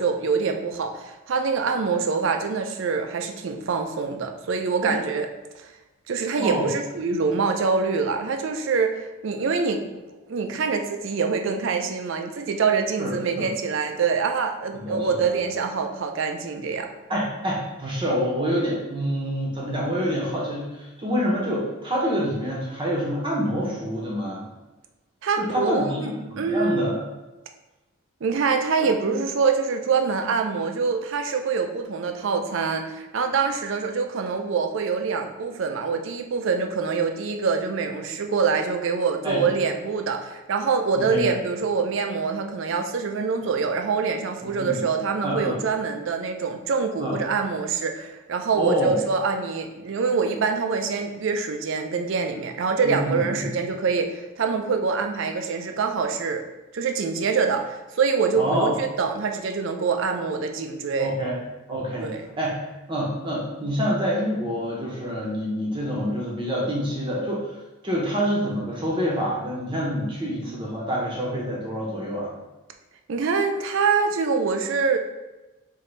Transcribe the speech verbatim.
就有点不好。他那个按摩手法真的是还是挺放松的，所以我感觉就是他也不是属于容貌焦虑了，他就是你因为你。你看着自己也会更开心嘛？你自己照着镜子每天起来，对啊，我的脸上好好干净这样。哎哎，不是我我有点嗯，怎么讲？我有点好奇，就为什么就它这个里面还有什么按摩服务的吗？就它到底是怎么样的？你看，它也不是说就是专门按摩，就它是会有不同的套餐。然后当时的时候，就可能我会有两部分嘛，我第一部分就可能有第一个就美容师过来就给我做我哎脸部的，然后我的，OK，脸，比如说我面膜，它可能要四十分钟左右，然后我脸上敷着的时嗯候，他们会有嗯专门的那种正骨或者嗯，按摩师。然后我就哦，说啊，你因为我一般他会先约时间跟店里面，然后这两个人时嗯间就可以，他们会给我安排一个时间是刚好是就是紧接着的，所以我就不用去哦。等，他直接就能给我按摩我的颈椎。OK OK，对。哎，嗯嗯，你像在英国，就是你你这种就是比较定期的，就就它是怎么个收费法？那你像你去一次的话，大概消费在多少左右啊？你看他这个我是。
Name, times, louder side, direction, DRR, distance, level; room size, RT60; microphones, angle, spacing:
voice 1, 0.0-5.3 5.6-5.7 6.1-10.0 10.3-16.9 25.2-26.1 26.4-27.0 28.2-56.4 56.7-61.1 62.0-62.3 73.1-75.0, right 5 dB, 55° right, 5 dB, 0.4 m, -25 dB
voice 2, 6.4-6.7 13.0-13.5 14.7-15.2 17.1-24.4 25.4-27.0 28.8-29.2 39.2-39.5 40.9-41.3 44.4-44.8 45.2-45.6 47.0-47.2 48.5-49.0 52.8-53.5 58.3-58.7 61.0-61.4 61.7-62.5 62.9-67.5 67.8-72.3, equal, 20° right, -4 dB, 0.7 m, -27 dB
3.9 x 2.7 x 3.2 m, 1.1 s
head